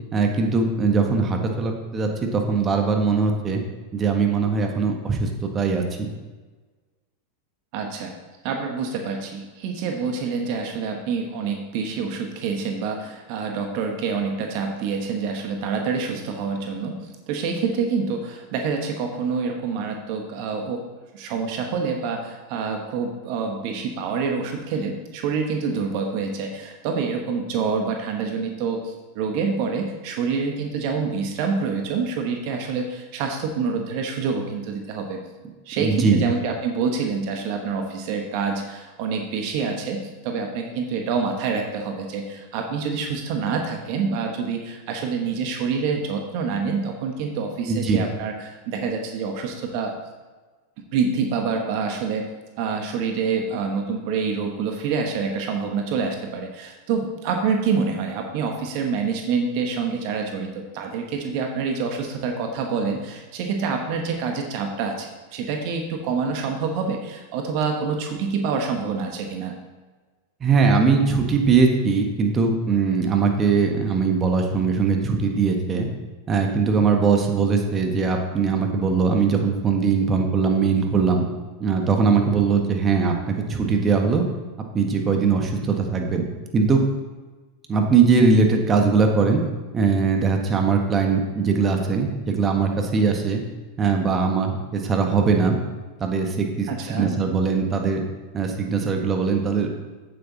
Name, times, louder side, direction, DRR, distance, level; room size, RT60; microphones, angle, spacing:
voice 1, 0.1-3.6 3.9-5.8 35.8-36.2 47.7-48.0 70.4-75.9 76.3-81.2 81.6-84.2 84.7-86.2 86.5-86.8 87.7-89.4 89.7-93.4 93.8-95.6 96.0-98.0 98.3-99.7, right 5 dB, 25° right, 3 dB, 1.4 m, -21 dB
voice 2, 7.7-8.1 8.4-20.8 21.1-35.2 35.6-49.9 50.9-52.3 52.6-69.5 96.7-97.2, right 5 dB, 55° right, 3 dB, 1.3 m, -27 dB
8.5 x 7.8 x 4.1 m, 1.3 s
hypercardioid pair, 95°, 0 cm